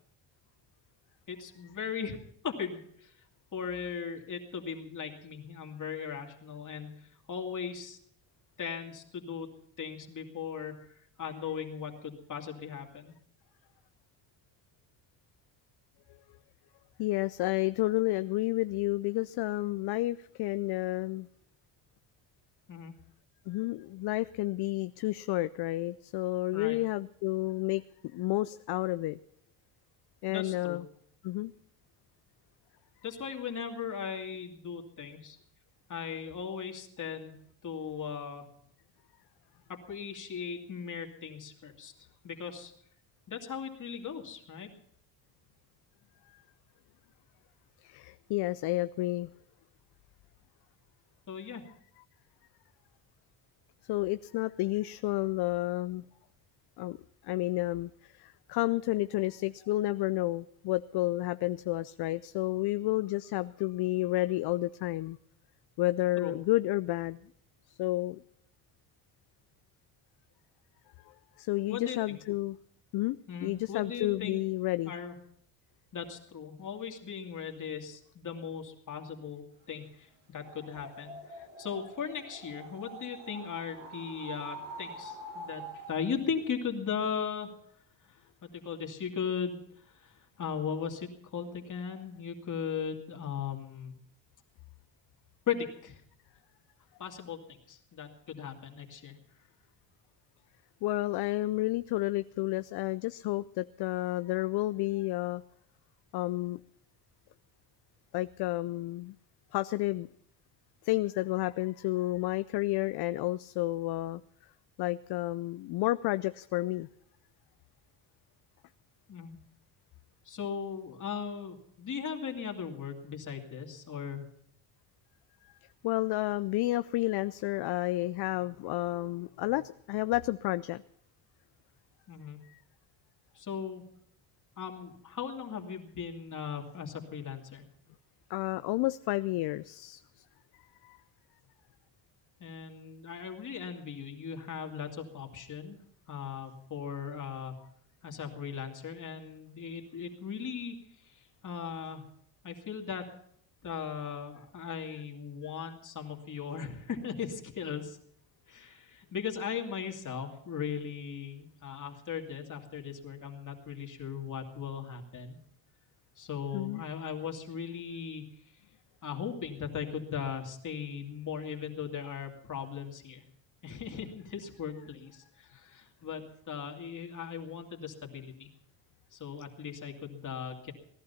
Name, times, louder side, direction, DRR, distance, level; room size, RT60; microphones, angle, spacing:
voice 1, 1.3-2.2 2.4-3.1 3.5-8.0 8.6-9.5 9.8-10.8 11.2-13.1 22.7-22.9 26.5-26.8 30.3-30.8 33.0-35.4 35.9-38.4 39.7-41.9 42.2-42.7 43.3-44.7 51.3-51.6 66.2-66.3 71.7-72.2 73.3-74.4 74.9-75.1 75.9-87.5 88.1-94.0 95.5-96.0 97.0-99.1 119.1-119.4 120.2-124.2 132.1-132.4 133.3-133.8 134.6-137.6 142.4-145.8 146.1-147.5 148.0-150.8 151.0-152.1 152.4-153.1 153.6-158.0 158.5-165.4 166.2-168.3 169.0-173.2 173.6-178.5 179.1-180.7, left 7 dB, 40° left, 2 dB, 2.7 m, -38 dB
voice 2, 17.0-21.3 23.5-29.2 30.2-30.9 31.2-31.5 47.8-49.3 51.7-52.0 53.9-56.0 56.8-57.0 57.2-65.2 65.8-67.2 67.7-68.2 71.1-72.6 72.9-74.9 100.8-105.4 106.1-106.6 108.1-109.1 109.5-110.1 110.8-114.2 114.8-116.9 125.4-125.5 125.8-130.8 132.4-132.6 138.3-140.2 140.8-141.0 155.6-155.7 166.5-166.8 174.8-174.9, left 18 dB, 60° left, 14 dB, 0.5 m, -31 dB
sound 1, 80.3-86.1, right 2 dB, 75° right, 4.3 m, -45 dB
18.0 x 11.5 x 5.7 m, 0.67 s
cardioid pair, 105°, 45 cm